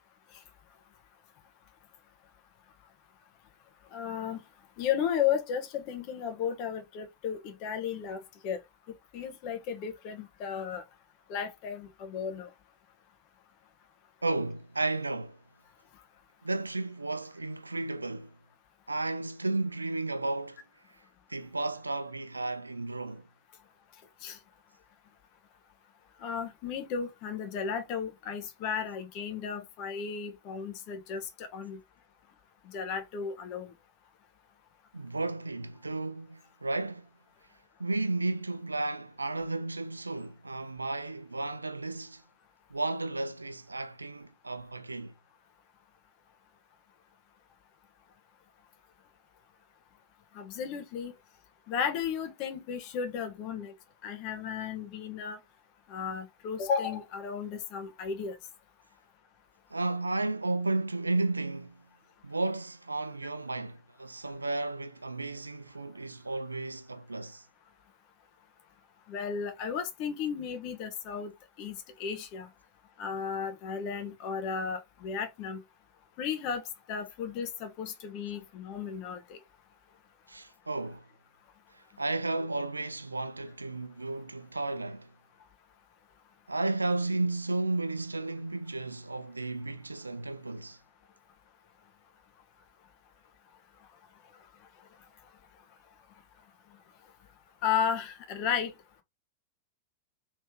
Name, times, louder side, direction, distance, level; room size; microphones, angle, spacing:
voice 1, 3.9-4.4 4.8-8.6 9.1-10.8 11.3-12.5 24.2-24.4 26.2-31.8 32.7-33.7 50.3-51.1 51.7-53.7 54.0-55.4 55.9-58.4 69.1-71.3 71.6-71.7 72.0-72.5 73.0-75.6 76.2-76.6 76.9-79.4 97.6-98.7, left 7 dB, 45° left, 0.9 m, -34 dB
voice 2, 14.2-15.4 16.4-18.4 18.9-20.6 21.3-23.3 34.9-37.1 37.8-42.2 42.7-45.1 59.7-61.8 62.2-67.4 80.3-81.0 82.0-85.1 86.5-90.8, right 2 dB, 80° right, 0.5 m, -33 dB
3.2 x 3.2 x 3.1 m
figure-of-eight pair, 90°, 0 cm